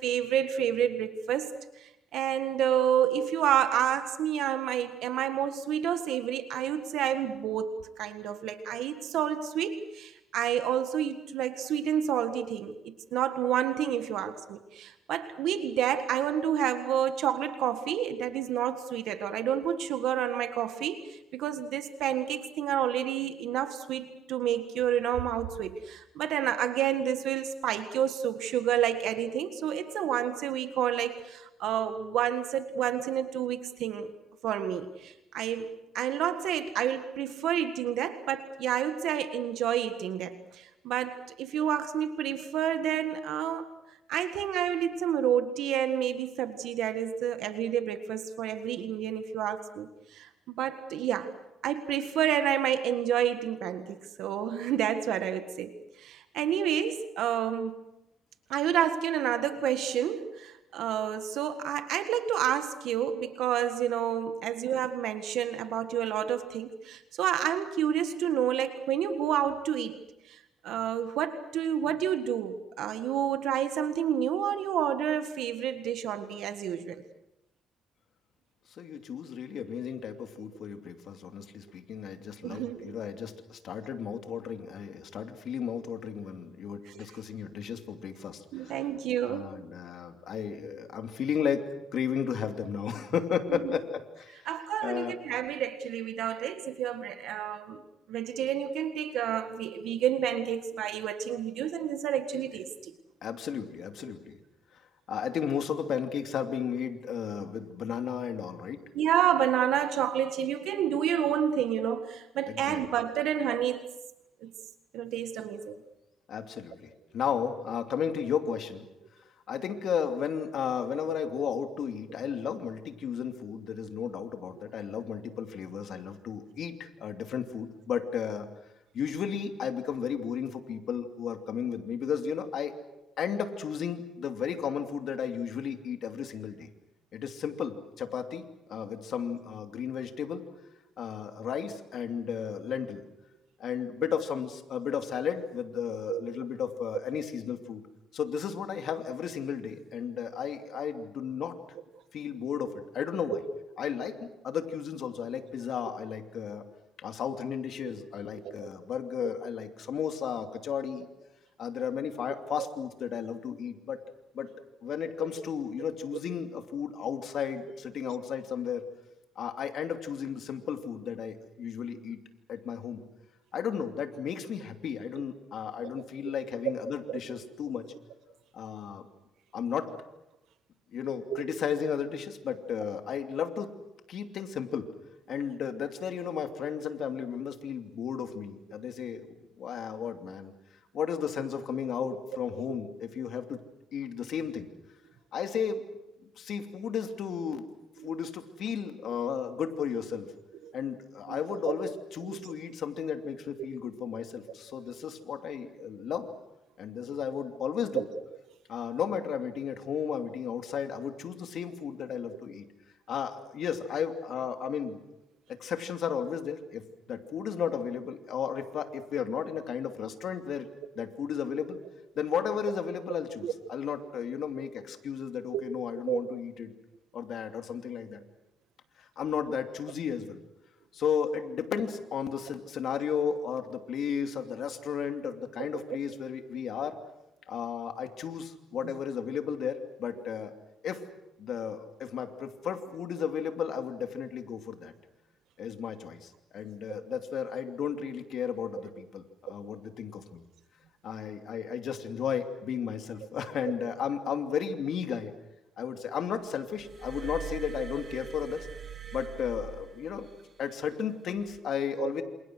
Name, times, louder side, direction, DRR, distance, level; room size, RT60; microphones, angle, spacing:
voice 1, 0.0-1.5 1.8-34.1 34.4-35.7 35.9-43.7 44.1-51.3 51.6-55.7 56.0-57.8 58.5-69.9 70.3-77.0 80.7-80.8 82.4-82.9 88.5-89.5 93.6-93.7 94.4-97.8 98.1-102.9 108.9-113.8 114.4-114.5 114.9-115.7 146.1-146.2 158.4-158.7 168.0-168.1 176.2-176.3 177.1-177.2 181.3-181.4 200.6-200.7 201.3-201.4 201.6-201.7 202.3-202.4 207.9-208.0 223.4-223.5 226.1-226.2 262.0-262.1, right 9 dB, 80° right, 9 dB, 1.7 m, -29 dB
voice 2, 78.7-88.8 89.2-95.2 103.2-104.4 105.1-108.8 112.5-112.9 116.3-118.9 119.5-128.5 128.9-132.8 133.2-136.7 137.1-140.4 141.0-143.0 143.6-147.8 148.1-151.6 152.1-153.4 153.8-156.6 157.0-161.1 161.6-164.0 164.3-164.5 164.8-168.9 169.4-172.2 172.5-173.0 173.5-177.9 178.5-179.0 179.5-179.9 180.9-183.7 184.1-184.9 185.3-190.5 190.9-193.6 193.9-194.7 195.3-195.8 196.4-197.7 198.0-200.3 200.7-206.3 206.8-208.0 208.7-212.6 213.1-215.0 215.5-216.8 217.1-220.7 220.9-221.8 222.2-226.7 227.1-228.2 229.2-230.4 230.9-237.0 237.5-240.5 240.8-241.0 241.4-244.9 245.6-250.4 251.0-255.3 255.8-258.7 259.1-260.3 260.6-262.2, left 7 dB, 60° left, 6 dB, 2.7 m, -34 dB
Glass, 256.8-260.4 261.4-261.6, right 7 dB, 30° right, 2.4 m, -42 dB
28.0 x 28.0 x 6.3 m, 0.91 s
cardioid pair, 125°, 0 cm